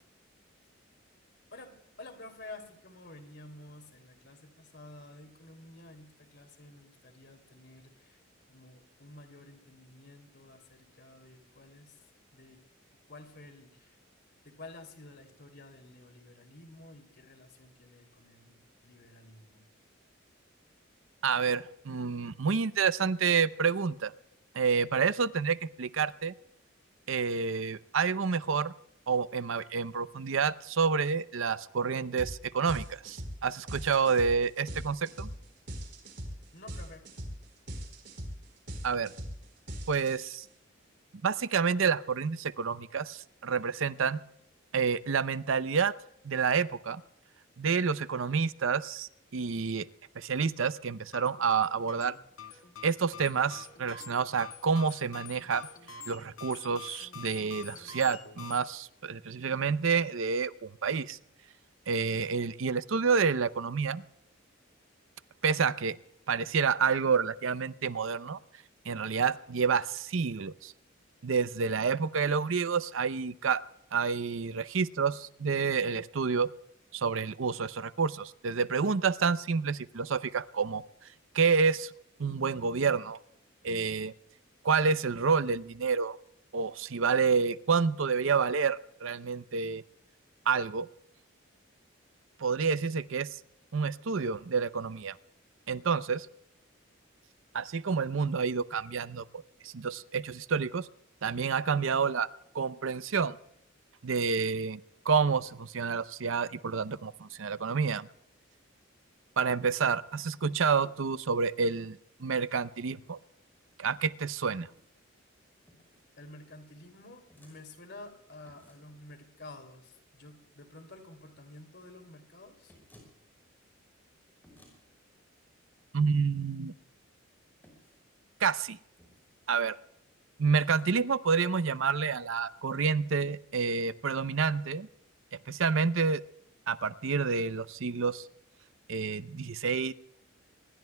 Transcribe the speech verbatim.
Hola, hola profe, así como veníamos en la clase pasada de economía, en esta clase me gustaría tener como un mayor entendimiento acerca de cuál es, de cuál fue el, de cuál ha sido la historia del neoliberalismo y qué relación tiene con el liberalismo. A ver, mm, muy interesante pregunta. Eh, para eso tendría que explicarte eh, algo mejor o en, ma- en profundidad sobre las corrientes económicas. ¿Has escuchado de este concepto? No, profe. A ver, pues básicamente las corrientes económicas representan eh, la mentalidad de la época de los economistas y especialistas que empezaron a abordar estos temas relacionados a cómo se maneja los recursos de la sociedad, más específicamente de un país. Eh, el- y el estudio de la economía, pese a que pareciera algo relativamente moderno, en realidad lleva siglos. Desde la época de los griegos hay, ca- hay registros del estudio sobre el uso de estos recursos, desde preguntas tan simples y filosóficas como ¿qué es un buen gobierno? Eh, ¿Cuál es el rol del dinero? O si vale, ¿cuánto debería valer realmente algo? Podría decirse que es un estudio de la economía. Entonces, así como el mundo ha ido cambiando por distintos hechos históricos, también ha cambiado la comprensión de cómo se funciona la sociedad y por lo tanto cómo funciona la economía. Para empezar, ¿has escuchado tú sobre el mercantilismo? ¿A qué te suena? El mercantilismo me suena a, a los mercados. Yo, de pronto al comportamiento de los mercados. Mm, casi. A ver, mercantilismo podríamos llamarle a la corriente eh, predominante, especialmente a partir de los siglos eh, dieciséis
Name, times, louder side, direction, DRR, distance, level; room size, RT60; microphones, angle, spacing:
voice 1, 1.5-8.2 8.5-12.0 12.3-12.6 13.1-14.0 14.4-19.6 36.5-37.1 116.2-122.7, left 2 dB, 55° left, 6 dB, 2.8 m, -51 dB
voice 2, 21.2-24.1 24.5-26.3 27.1-28.7 29.1-35.3 38.8-39.1 39.9-40.5 41.2-44.2 44.7-45.9 46.2-47.0 47.6-49.9 50.2-52.2 52.8-55.7 56.1-61.2 61.9-64.0 65.4-66.0 66.3-68.4 68.9-70.7 71.2-73.6 73.9-76.5 76.9-80.8 81.3-81.9 82.2-83.2 83.6-84.1 84.6-86.2 86.5-89.8 90.5-90.9 92.4-93.4 93.7-95.2 95.7-96.3 97.5-100.9 101.2-102.3 102.5-103.4 104.0-108.1 109.4-113.2 113.8-114.7 125.9-126.7 128.4-128.8 129.5-129.8 130.4-134.9 135.5-136.2 136.7-138.3 138.9-139.9, right 5 dB, 75° right, 14 dB, 0.6 m, -29 dB
sound 1, 32.2-32.4 32.7-40.5, equal, 55° right, 4.2 m, -40 dB
sound 2, 51.1-58.6, left 7 dB, 85° left, 1.8 m, -47 dB
sound 3, 114.5-114.9 115.7-116.1 117.3-117.6 118.5-118.9 122.7-123.1 124.4-124.8 126.2-126.6 127.6-128.0 129.0-129.5 130.5-130.9, equal, 10° left, 6.4 m, -60 dB
26.0 x 21.5 x 2.2 m, 0.76 s
head